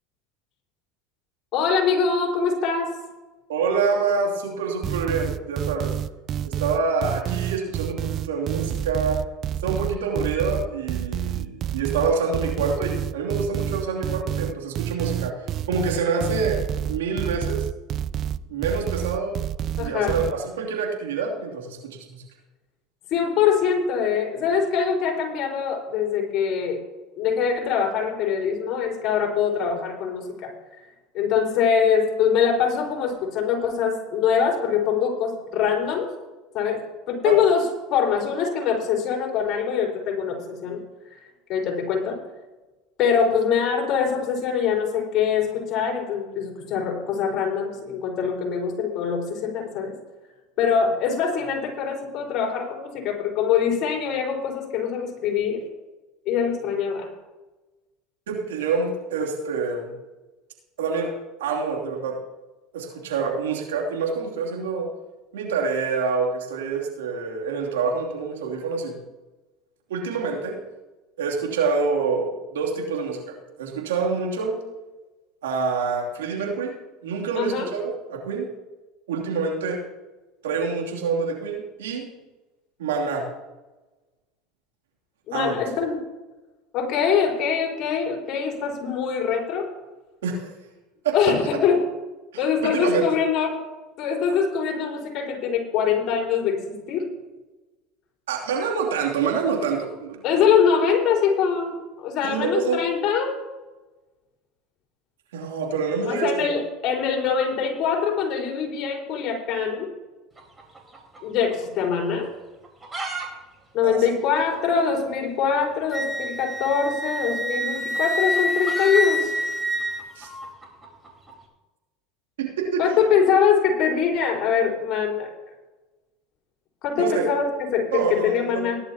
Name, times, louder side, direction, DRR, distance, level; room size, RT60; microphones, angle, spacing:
voice 1, 1.5-2.9 19.8-20.2 23.1-26.8 27.2-30.5 31.1-36.1 36.5-36.8 37.1-40.8 41.5-42.2 43.0-49.9 50.6-55.6 56.2-57.1 77.4-77.7 85.3-86.0 86.7-89.7 91.1-91.8 92.4-93.6 94.0-97.1 100.2-103.4 106.1-109.9 111.2-112.3 113.7-119.3 122.8-125.3 126.8-127.4 127.7-128.8, left 7 dB, 55° left, -1 dB, 4.6 m, -23 dB
voice 2, 3.5-5.9 6.4-9.2 9.6-17.7 18.5-19.4 19.8-22.2 37.2-37.3 58.3-59.9 60.8-61.1 61.4-62.2 62.7-64.9 65.3-69.0 69.9-70.6 71.2-73.2 73.6-74.6 75.4-76.7 77.0-78.5 79.1-79.8 80.4-82.1 82.8-83.2 85.3-85.6 90.2-90.5 91.0-91.3 92.3-93.2 98.3-100.2 102.2-102.8 105.3-106.5 113.8-113.9 120.1-120.3 122.4-122.8 127.0-127.2 127.9-128.7, right 5 dB, 85° right, 0 dB, 2.8 m, -26 dB
sound 1, 4.8-20.3, right 10 dB, 50° right, 0.4 m, -28 dB
sound 2, 110.3-111.7 111.9-112.0 112.5-113.3 113.5-113.6 113.9-114.0 114.5-114.7 115.8-116.0 117.1-121.4, right 3 dB, 20° right, 4.1 m, -37 dB
Wind instrument woodwind instrument, 115.9-120.5, left 1 dB, 5° left, 1.6 m, -26 dB
18.0 x 11.5 x 2.9 m, 1.1 s
hypercardioid pair, 85°, 0 cm